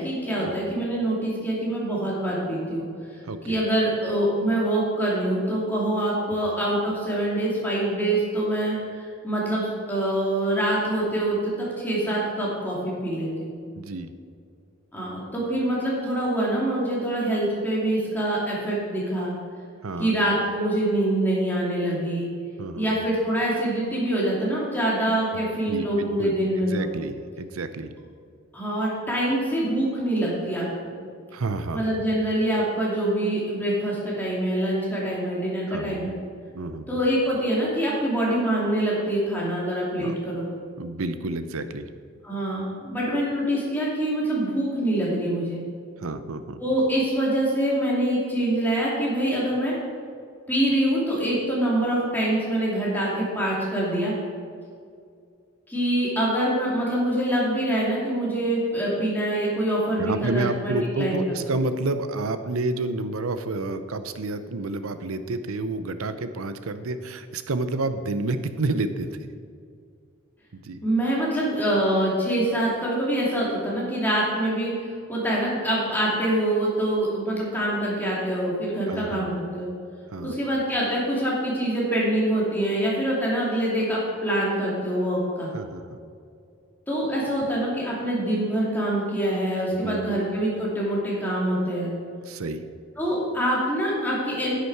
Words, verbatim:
कि क्या होता है कि मैंने नोटिस किया कि मैं बहुत बार पीती हूँ। कि ओके। अगर अ, मैं वॉक कर रही हूँ तो कहो आप out of seven days five days तो मैं मतलब अ, रात होते-होते तक छह सात कप कॉफ़ी पी लेती हूँ। जी। हाँ, तो फिर मतलब थोड़ा हुआ ना, मुझे थोड़ा हेल्थ पे भी इसका इफ़ेक्ट दिखा कि हाँ, रात को मुझे नींद नहीं आने लगी, हाँ, या हाँ। फिर थोड़ा एसिडिटी भी हो जाता है ना, आप ज़्यादा कैफ़ीन जी, लो पूरे बिल्कुल। दिन में तो। Exactly, exactly. हाँ, टाइम से भूख नहीं लगती आपको। हाँ, हाँ, मतलब जनरली आपका जो भी ब्रेकफास्ट का टाइम है, लंच का टाइम है, डिनर का हाँ। टाइम है, हुँ, हुँ, हुँ। तो एक होती है ना कि आपकी बॉडी माँगने लगती है खाना अगर आप हाँ, लेट करो तो। बिल्कुल एग्ज़ैक्टली। हाँ, बट मैंने नोटिस किया कि मतलब भूख नहीं लग रही है मुझे। हाँ, हाँ, हाँ। तो इस वजह से मैंने एक चेंज लाया कि भई अगर मैं पी रही हूँ तो एक तो नंबर ऑफ टाइम्स मैंने घटा के पाँच कर दिया, कि अगर मैं मतलब मुझे लग भी रहा है ना कि मुझे अ, पीना है या कोई ऑफ़र भी यहाँ पे कर रहा मैं है तो मैं आपको रोकूँ डिक्लाइन तो कर इसका मतलब आपने जो नंबर ऑफ अ, कप्स लिया मतलब आप लेते थे वो घटा के पाँच कर दिए। इसका मतलब आप दिन में कितने लेते थे? जी। मैं मतलब अ, छह सात कभी-कभी ऐसा होता था ना कि रात में भी होता है ना, आप आते हो तो मतलब काम करके आते हो, फिर घर हाँ, का हाँ, काम करते हो। हाँ। उसके बाद क्या होता है, कुछ आपकी चीज़ें पेंडिंग होती हैं या फिर होता है ना अगले डे का प्लान करते हो वर्क का। हाँ, हाँ, हाँ। तो ऐसा होता है ना कि आपने दिन भर काम किया है, उसके बाद हुँ, घर के भी छोटे-मोटे काम होते हैं। सही। तो आप ना आपकी एन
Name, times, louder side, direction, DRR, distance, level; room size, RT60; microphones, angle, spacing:
voice 1, 0.0-2.9 3.1-3.2 3.4-13.5 14.9-19.3 20.0-22.3 22.8-26.9 28.5-30.9 31.7-36.2 36.9-40.4 42.2-45.6 46.6-49.7 50.5-54.1 55.7-61.4 70.8-79.7 80.2-85.5 86.9-91.9 93.0-94.5, right 1 dB, 10° left, -6 dB, 2.6 m, -25 dB
voice 2, 3.2-3.6 13.8-14.1 19.8-20.1 22.6-22.9 25.3-26.3 26.6-27.9 31.3-31.8 35.7-36.0 36.5-36.8 40.0-40.1 40.8-41.9 46.0-46.6 60.0-69.2 70.5-70.8 78.9-79.3 80.1-80.4 85.5-85.8 87.4-87.5 89.7-90.2 92.3-92.6, right 2 dB, 90° right, 11 dB, 0.7 m, -29 dB
10.0 x 8.3 x 4.7 m, 2.3 s
head